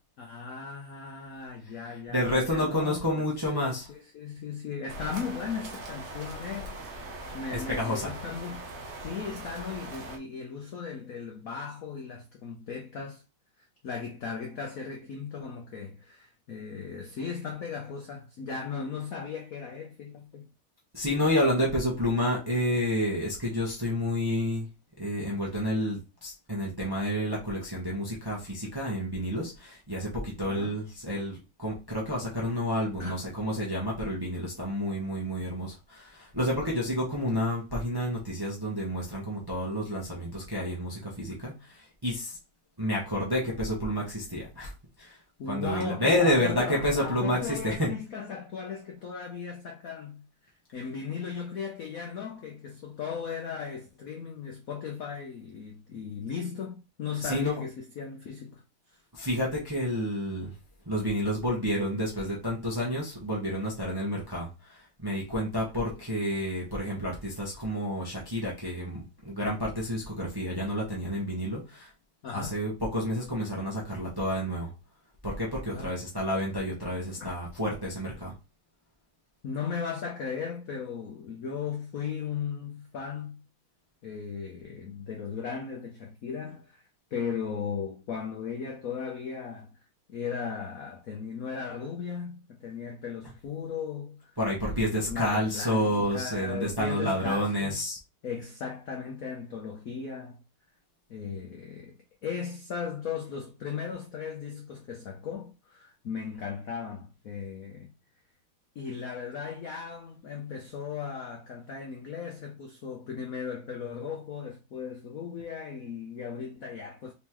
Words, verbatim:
Ah, ya, ya, Del ya resto sé no cómo, conozco cuál, mucho sí, más. sí, sí, sí, sí, está muy buena esta canción, ¿eh? Me, Es me pegajosa. gusta mucho, sí, está muy, y, y el uso del, del bajo y las trompetas, la guitarrita así requinto como que, eh, sí, está pegajosa, ya no, no sabía que era él, fíjate. Sí, no, y hablando de Peso Pluma, eh, es que yo estoy muy eh, envuelto en el, en el tema de la colección de música física en vinilos. Y hace poquito Ajá. él, él com- creo que va a sacar un nuevo álbum, no sé cómo se llama, pero el vinilo está muy, muy, muy hermoso. Lo sé porque yo sigo como una página de noticias donde muestran como todos los lanzamientos que hay en música física. Y s- me acordé que Peso Pluma existía. Cuando vi la... Wow, ¡Ve! De fíjate, verdad que a, Peso a Pluma poco hay existe. artistas actuales que todavía sacan en vinilo. Yo creía que ya no, que, que eso todo era streaming, Spotify y, y listo. No Sí, sabía que no. existían físicos. Fíjate que el- los vinilos volvieron, después de tantos años, volvieron a estar en el mercado. Me di cuenta porque, por ejemplo, artistas como Shakira, que gran parte de su discografía ya no la tenían en vinilo, Ajá. hace pocos meses comenzaron a sacarla toda de nuevo. ¿Por qué? Porque otra vez está a la venta y otra vez está fuerte ese mercado. No me vas a creer, pero yo fui un fan eh, de los grandes de Shakira, pero cuando ella todavía era, tenía, no era rubia, tenía el pelo oscuro, Por ahí por pies eh, nariz descalzos, eh, ¿dónde blanca, están pies los descalzos, ladrones? exactamente antología. Eh, esas dos, los primeros tres discos que sacó, me encantaban. Eh, y la verdad ya empezó a cantar en inglés, se puso primero el pelo rojo, después rubia y, y ahorita ya pues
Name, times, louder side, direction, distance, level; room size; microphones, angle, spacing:
voice 1, 0.2-3.2 3.5-13.2 13.8-20.5 30.5-30.7 33.0-33.2 45.4-50.2 50.7-58.6 58.9-59.0 72.2-72.6 75.7-75.9 77.2-77.3 79.4-83.4 84.0-86.8 87.1-89.7 90.1-94.3 94.6-97.8 98.2-100.4 101.1-101.9 102.2-107.9 108.7-117.1, left 6 dB, 75° left, 0.8 m, -37 dB
voice 2, 1.9-3.9 7.5-8.1 20.9-24.7 25.0-42.4 42.8-44.7 45.0-45.2 45.5-47.9 57.2-57.6 59.1-60.5 60.9-71.9 72.3-74.7 75.2-78.3 94.4-98.0, equal, 20° right, 0.6 m, -30 dB
sound 1, 4.9-10.2, right 2 dB, 70° right, 0.6 m, -41 dB
4.1 x 3.6 x 3.0 m
omnidirectional pair, 2.4 m